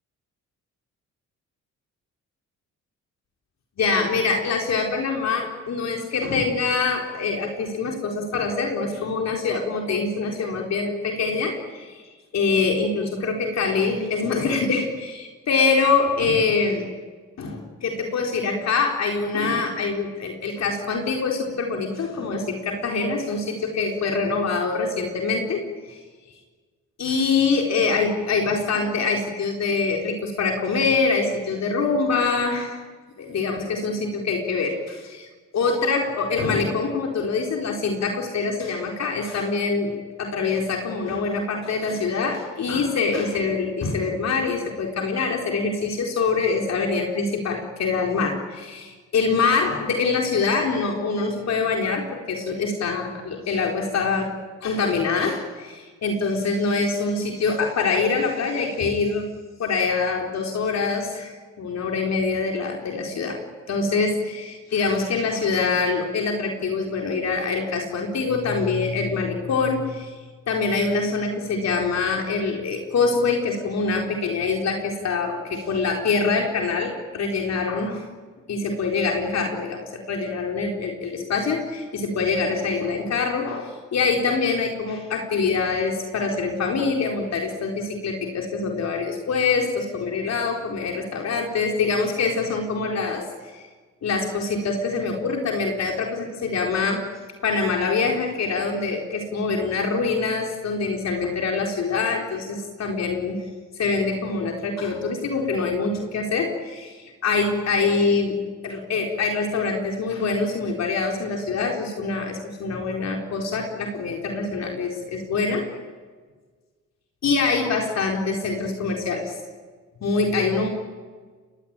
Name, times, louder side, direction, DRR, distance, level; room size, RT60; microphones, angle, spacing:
voice 1, 3.8-12.0 12.3-16.8 17.4-25.6 25.9-26.0 27.0-32.8 33.2-35.3 35.5-59.3 59.6-63.4 63.7-70.1 70.5-78.0 78.5-93.7 94.0-97.1 97.4-103.5 103.7-108.4 108.6-115.7 117.2-119.3 120.0-120.7, left 4 dB, 60° left, 1 dB, 4.5 m, -24 dB
29.0 x 21.5 x 9.1 m, 1.4 s
cardioid pair, 90°, 30 cm